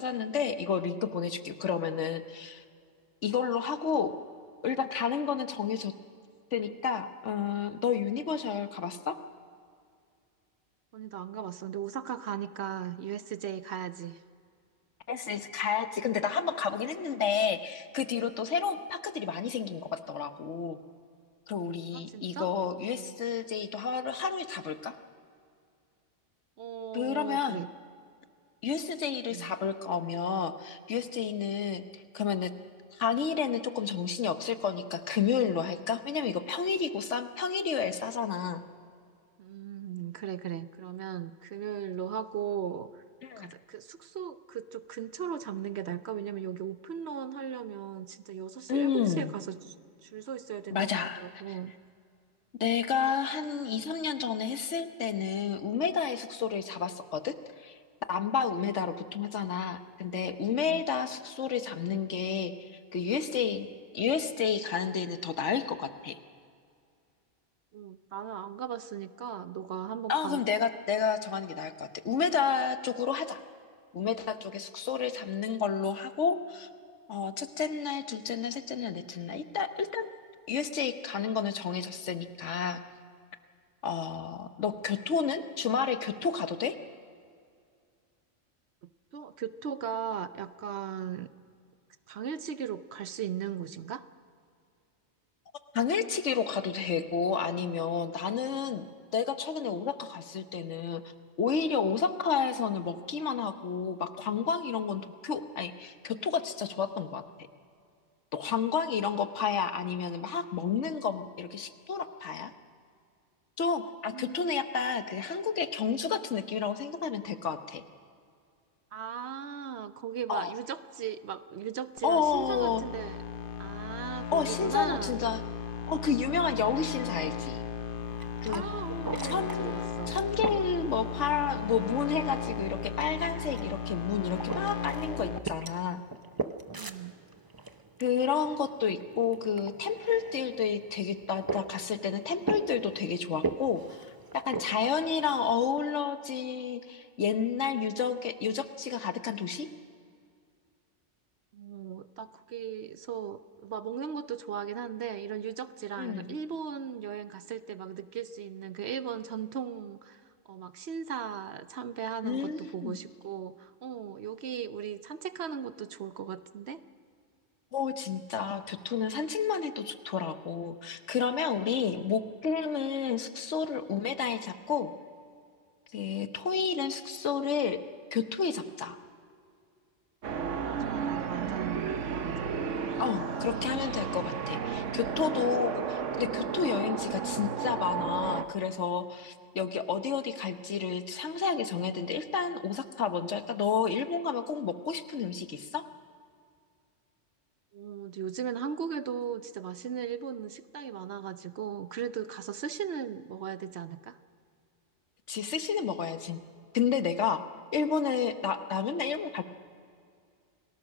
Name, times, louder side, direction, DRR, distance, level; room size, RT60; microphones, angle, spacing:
voice 1, 0.0-2.6 3.2-4.1 4.6-5.9 6.5-9.2 15.1-20.8 21.5-25.0 26.9-27.6 28.6-32.5 32.9-38.6 43.2-43.5 48.7-49.3 50.7-51.2 51.5-51.6 52.6-57.3 57.6-57.8 58.1-63.7 63.9-66.2 70.1-73.4 73.9-76.7 77.1-80.1 80.5-82.8 83.8-86.7 95.7-98.9 99.1-101.0 101.4-107.2 108.3-112.5 113.6-117.8 120.3-120.5 122.0-122.8 124.3-125.4 125.9-127.6 128.4-128.6 129.2-129.7 130.1-136.0 138.0-144.1 144.3-149.7 156.0-156.4 162.2-163.0 167.7-174.9 175.9-177.8 178.1-179.0 183.0-195.9 205.3-206.4 206.7-207.4 207.7-209.5, left 7 dB, 75° left, 9 dB, 1.3 m, -31 dB
voice 2, 10.9-14.2 21.9-22.5 22.9-23.2 26.6-27.7 29.3-29.5 39.4-43.0 43.4-49.7 50.0-51.7 60.5-60.8 67.7-70.4 89.1-91.3 92.1-94.0 114.1-114.4 118.9-123.2 123.6-125.1 128.5-130.2 136.7-137.2 151.5-160.2 160.5-166.8 180.6-182.6 197.7-204.2, right 8 dB, 65° right, 13 dB, 1.0 m, -37 dB
sound 1, 122.0-135.4, left 7 dB, 55° left, 0.8 m, -36 dB
sound 2, 128.0-145.8, right 3 dB, 20° right, 0.8 m, -40 dB
sound 3, 180.2-188.4, right 6 dB, 85° right, 1.3 m, -33 dB
29.0 x 18.5 x 6.3 m, 2.3 s
omnidirectional pair, 1.2 m